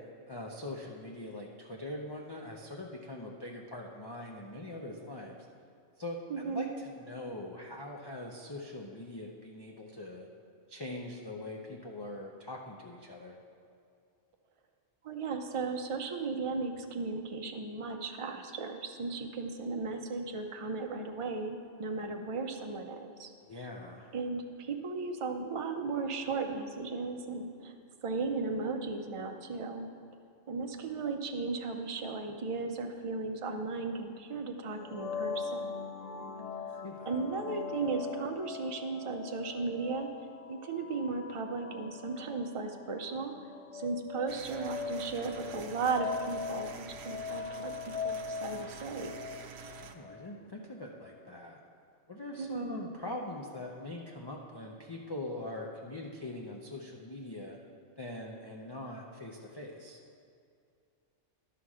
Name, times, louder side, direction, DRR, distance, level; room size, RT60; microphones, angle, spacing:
voice 1, 0.3-5.4 6.0-10.3 10.7-13.4 23.4-24.1 36.8-37.2 49.7-51.6 52.1-57.6 58.0-60.0, left 1 dB, 30° left, -1 dB, 0.5 m, -42 dB
voice 2, 6.3-6.7 15.0-23.3 24.1-27.7 28.0-29.9 30.5-35.8 37.1-40.1 40.5-43.3 43.7-49.1 52.4-52.9, right 4 dB, 35° right, 4 dB, 0.5 m, -36 dB
sound 1, 34.8-50.4, left 5 dB, 85° left, 0.3 m, -41 dB
sound 2, 44.3-49.9, right 6 dB, 80° right, 1.0 m, -48 dB
11.5 x 5.8 x 4.8 m, 2.4 s
omnidirectional pair, 1.2 m